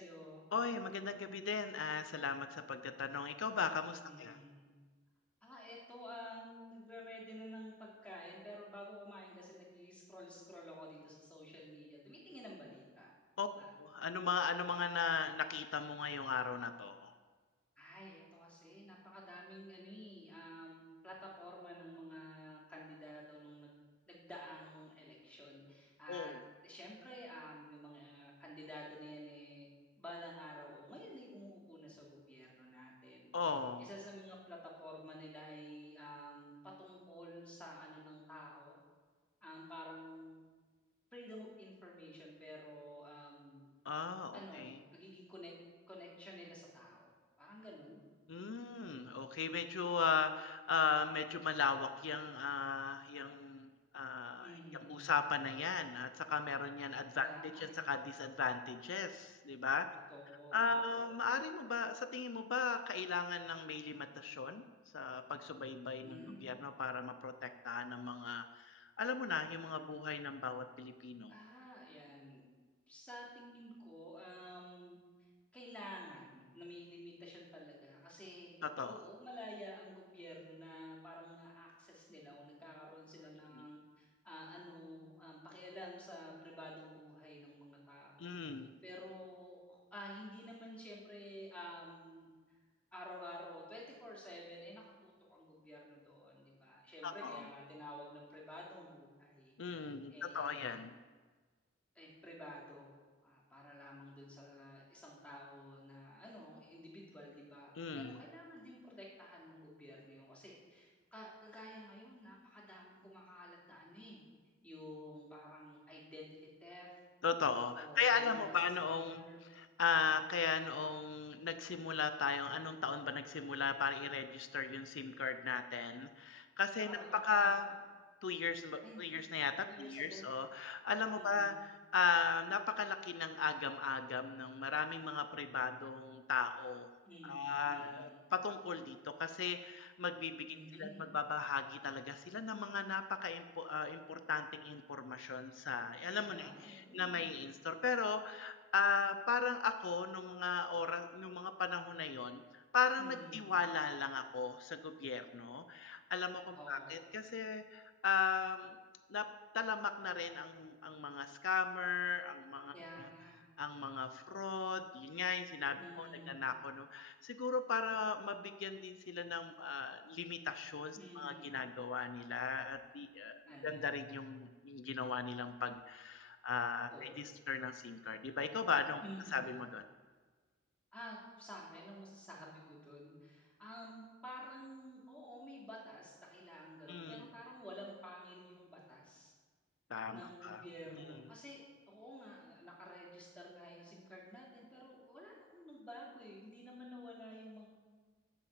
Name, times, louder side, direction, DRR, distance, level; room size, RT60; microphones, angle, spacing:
voice 1, 0.0-0.4 4.0-4.7 5.4-13.1 13.4-13.7 17.8-23.7 24.1-26.4 26.6-29.7 29.9-33.3 33.8-36.5 36.8-38.8 39.4-40.4 41.1-43.7 44.3-45.5 45.9-47.1 47.4-48.0 54.4-55.1 57.1-57.8 60.1-61.2 66.0-66.6 71.3-72.4 72.9-88.3 88.8-92.3 92.9-100.7 101.9-114.2 114.6-116.3 116.6-116.9 117.7-118.6 118.9-119.4 126.8-127.8 128.8-129.2 129.7-130.3 131.2-131.6 137.0-138.2 140.4-141.1 146.0-147.3 153.0-153.7 156.5-156.9 162.7-163.4 165.7-166.4 170.9-171.5 173.5-173.8 176.9-177.2 179.0-179.6 180.9-189.3 190.1-191.6 191.9-197.7, equal, 5° left, -4 dB, 2.9 m, -52 dB
voice 2, 0.5-4.4 13.4-13.5 13.8-17.1 26.1-26.4 33.3-33.9 43.9-44.8 48.3-59.9 60.5-64.6 64.9-71.3 78.6-79.0 88.2-88.7 97.0-97.4 99.6-100.9 107.8-108.2 117.2-119.2 119.5-127.7 128.2-136.9 137.2-158.8 159.1-159.3 159.5-163.1 163.6-179.0 179.3-179.9 186.9-187.3 189.9-190.6, left 6 dB, 80° left, 10 dB, 0.6 m, -37 dB
10.5 x 8.1 x 7.5 m, 1.4 s
head